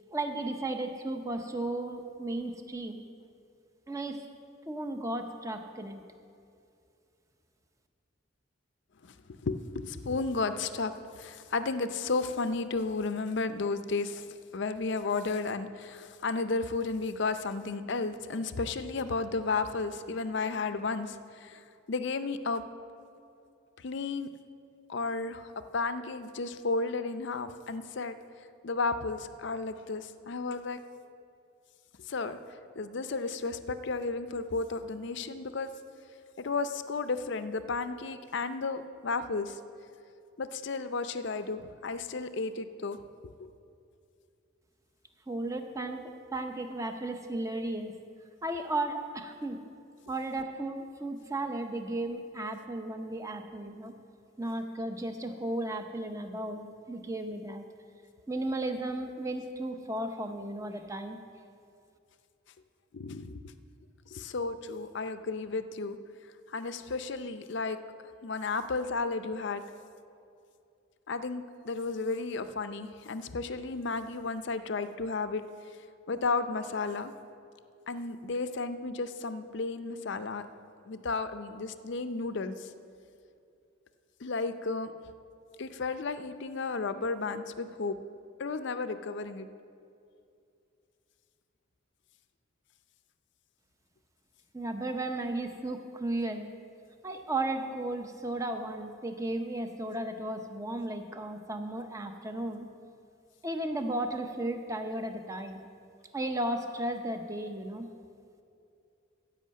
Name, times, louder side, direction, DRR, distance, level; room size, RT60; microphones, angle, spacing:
voice 1, 0.1-3.0 3.9-4.3 4.7-6.0 45.3-47.9 48.4-49.6 50.1-53.9 54.4-57.6 58.3-61.2 94.5-96.5 97.0-102.7 103.4-105.7 106.1-107.9, right 2 dB, 15° right, 6 dB, 0.7 m, -34 dB
voice 2, 9.0-14.3 14.5-22.6 23.8-24.3 24.9-28.2 28.6-30.8 32.1-32.4 32.8-35.7 36.4-39.6 40.4-43.0 43.4-43.5 62.9-63.4 64.1-66.0 66.5-67.8 68.2-69.6 71.1-75.4 76.1-77.1 77.9-80.4 80.9-82.7 84.2-84.9 85.6-88.0 88.4-89.5, left 3 dB, 60° left, 11 dB, 0.5 m, -33 dB
15.0 x 5.5 x 7.5 m, 2.5 s
head